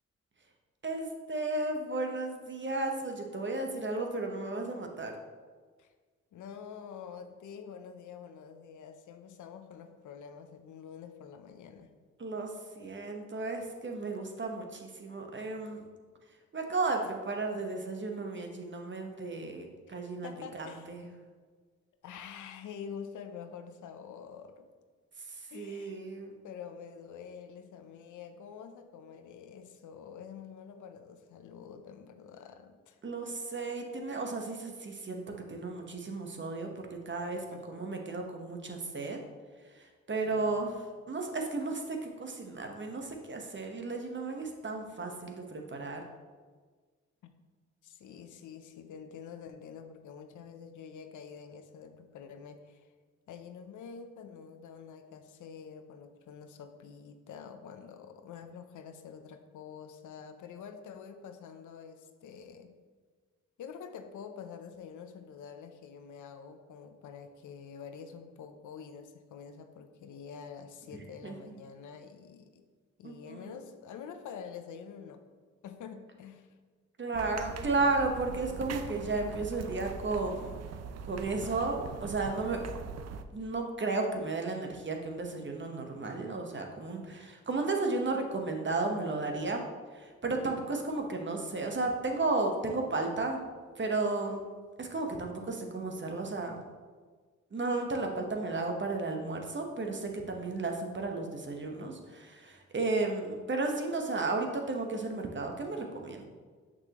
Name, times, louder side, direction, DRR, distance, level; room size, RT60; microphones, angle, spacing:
voice 1, 0.8-5.1 12.2-15.8 16.5-21.1 25.3-26.3 33.0-39.2 39.6-40.8 41.1-46.0 71.2-71.5 73.0-73.5 77.0-80.5 81.1-82.6 83.3-89.6 89.9-93.4 93.8-94.4 94.8-96.6 97.5-106.2, right 3 dB, 40° right, 3 dB, 1.1 m, -34 dB
voice 2, 6.3-11.9 19.9-20.0 20.2-20.9 22.0-24.7 25.5-26.0 26.4-33.0 37.5-37.8 40.2-40.6 47.2-47.3 47.8-52.9 53.3-62.8 63.6-72.7 73.0-75.2 75.6-76.5 90.4-90.7, left 7 dB, 75° left, 7 dB, 0.6 m, -47 dB
sound 1, 77.1-83.2, right 6 dB, 55° right, 0.5 m, -42 dB
6.4 x 6.1 x 2.9 m, 1.5 s
supercardioid pair, 55°, 30 cm